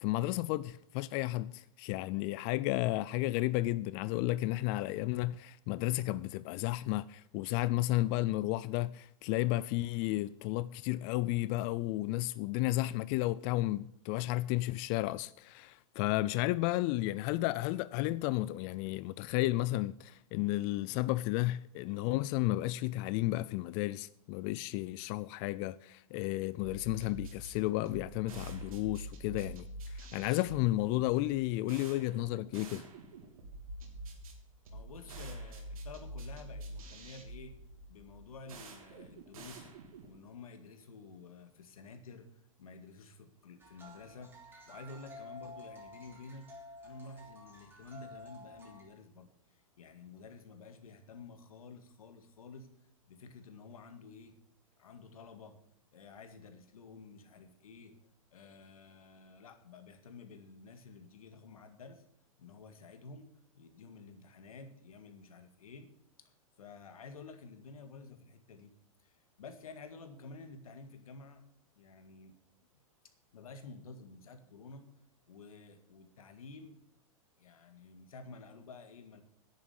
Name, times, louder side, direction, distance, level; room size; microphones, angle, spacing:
voice 1, 0.0-32.8, left 17 dB, 35° left, 0.4 m, -33 dB
sound 1, 26.6-40.2, right 1 dB, 80° right, 3.2 m, -47 dB
voice 2, 34.7-37.5 37.9-39.7 40.1-46.5 46.8-52.7 53.1-54.4 54.8-55.6 55.9-57.9 58.3-62.0 62.4-63.3 63.5-65.9 66.2-66.3 66.6-68.7 69.0-71.4 71.7-72.4 73.3-74.8 75.3-76.8 77.4-79.2, left 4 dB, 85° left, 2.0 m, -51 dB
sound 2, 43.6-48.8, left 1 dB, 10° right, 3.1 m, -51 dB
10.5 x 7.3 x 9.1 m
hypercardioid pair, 135°, 18 cm